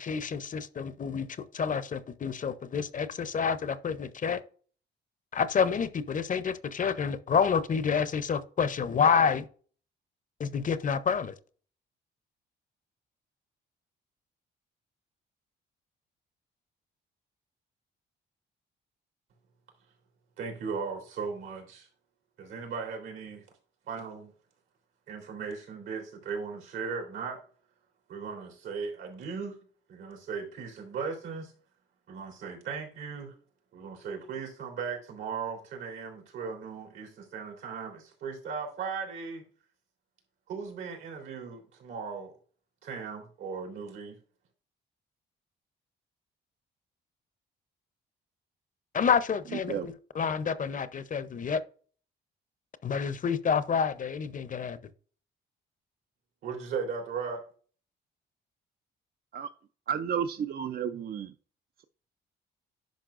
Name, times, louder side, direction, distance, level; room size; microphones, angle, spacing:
voice 1, 0.0-1.3 1.5-4.4 5.3-9.4 10.4-11.3 48.9-51.6 52.8-54.8, left 6 dB, 40° left, 0.7 m, -28 dB
voice 2, 20.4-21.9 22.4-23.5 23.9-24.3 25.1-27.4 28.1-29.6 29.9-31.5 32.1-33.3 33.7-39.4 40.5-42.4 42.8-44.2 56.4-57.5, right 5 dB, 80° right, 3.5 m, -37 dB
voice 3, 59.9-61.3, right 8 dB, 50° right, 0.5 m, -32 dB
10.5 x 5.8 x 2.5 m
cardioid pair, 90°, 20 cm